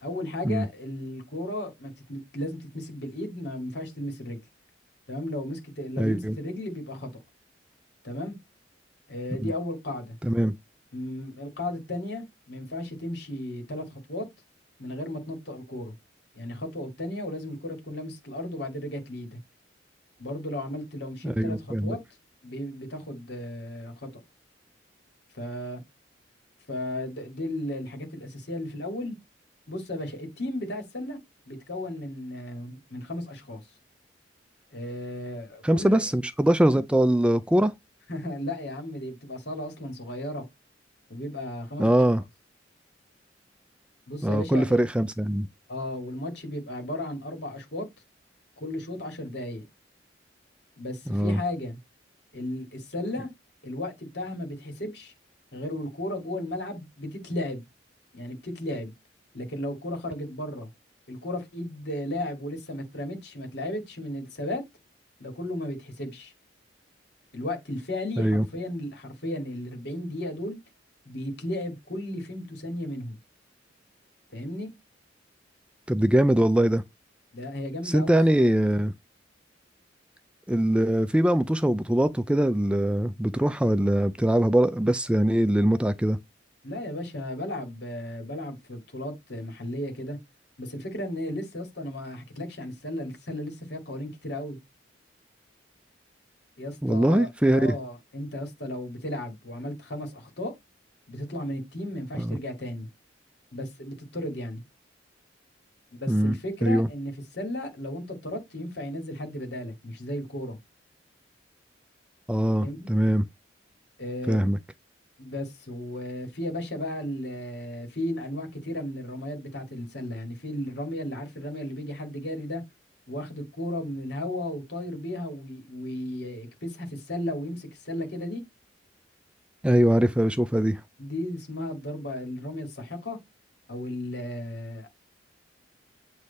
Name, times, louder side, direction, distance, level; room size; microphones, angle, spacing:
voice 1, 0.0-4.4 5.1-7.1 8.0-8.3 9.1-10.2 10.9-14.3 14.8-15.9 16.3-19.4 20.2-22.0 22.4-24.1 25.3-25.8 26.7-29.1 29.7-31.2 31.5-33.6 34.7-36.0 38.1-40.5 41.1-41.9 44.1-44.8 45.7-47.9 48.6-49.6 50.8-51.8 52.3-53.3 53.6-55.1 55.5-57.7 58.1-58.9 59.3-60.7 61.1-64.6 65.2-66.3 67.3-70.6 71.0-73.2 74.3-74.7 77.3-78.5 86.6-90.2 90.6-94.6 96.6-100.5 101.1-102.9 103.5-104.6 105.9-110.6 112.5-112.9 114.0-114.5 115.2-122.6 123.1-128.4 131.0-133.2 133.7-134.9, left 1 dB, 65° left, 2.4 m, -34 dB
voice 2, 6.0-6.4 9.4-9.5 10.2-10.5 21.2-22.0 35.6-37.7 41.8-42.2 44.2-45.5 51.1-51.4 68.2-68.4 75.9-76.8 77.8-78.9 80.5-86.2 96.8-97.7 102.1-102.4 106.1-106.4 106.6-106.9 112.3-113.3 114.3-114.6 129.6-130.8, right 1 dB, 5° right, 0.3 m, -22 dB
8.1 x 3.2 x 4.1 m
head